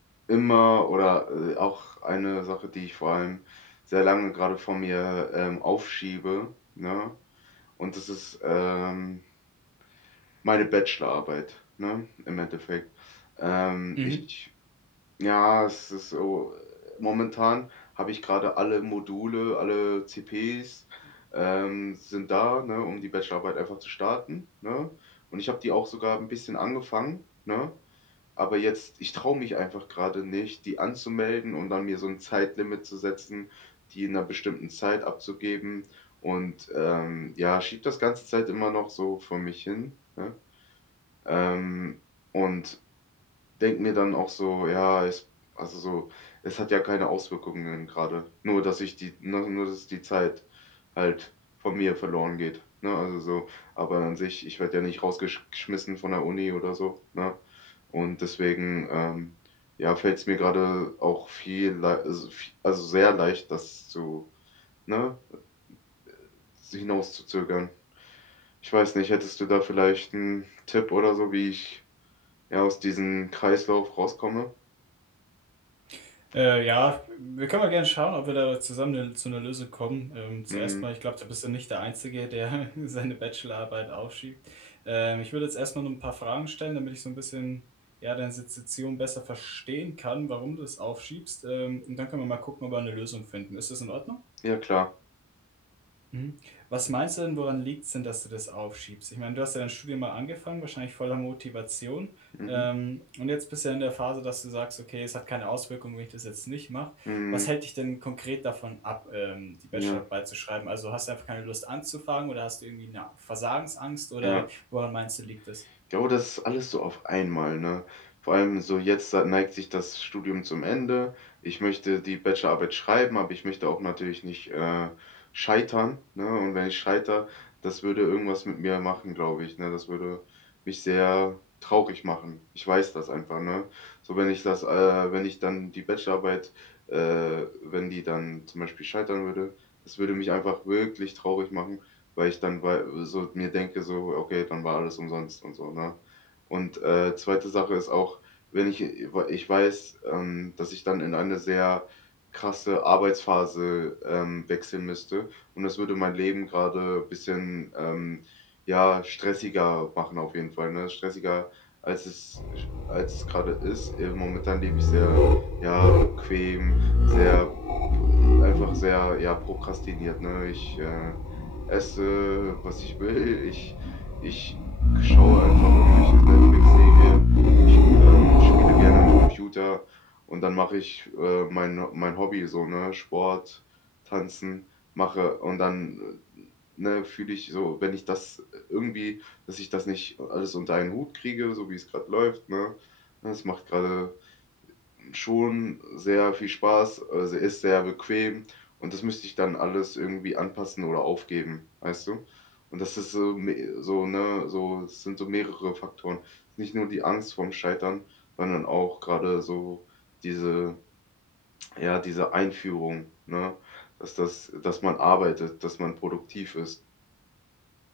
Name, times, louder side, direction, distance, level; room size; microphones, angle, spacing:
voice 1, 0.3-6.5 6.8-7.1 7.8-9.2 10.4-14.4 15.2-16.6 16.8-24.9 25.3-27.2 27.5-27.7 28.4-35.8 36.2-39.9 40.2-40.3 41.3-41.9 42.3-42.7 43.6-45.2 45.6-50.3 51.0-51.3 51.6-52.5 52.8-59.3 59.8-64.2 64.9-65.1 66.6-67.7 68.0-68.2 68.6-71.8 72.5-74.5 80.5-80.8 94.4-94.9 102.4-102.7 107.1-107.5 109.7-110.0 114.2-114.4 115.9-130.2 130.7-131.4 131.6-139.5 139.9-141.8 142.2-145.9 146.5-148.2 148.5-151.8 152.3-158.2 158.7-161.4 161.8-165.2 165.6-167.5 168.0-171.2 171.7-174.5 174.9-177.2 177.7-179.8 180.3-183.6 184.1-184.6 185.0-186.1 186.8-188.4 188.7-192.7 193.2-194.1 195.0-202.2 202.7-205.7 206.0-208.0 208.4-209.8 210.2-210.8 211.7-216.7, left 4 dB, 30° left, 0.4 m, -28 dB
voice 2, 75.9-87.6 88.0-94.2 96.1-115.6, right 3 dB, 25° right, 0.6 m, -32 dB
sound 1, 162.3-179.3, left 3 dB, 90° left, 0.5 m, -18 dB
3.0 x 2.7 x 2.2 m
head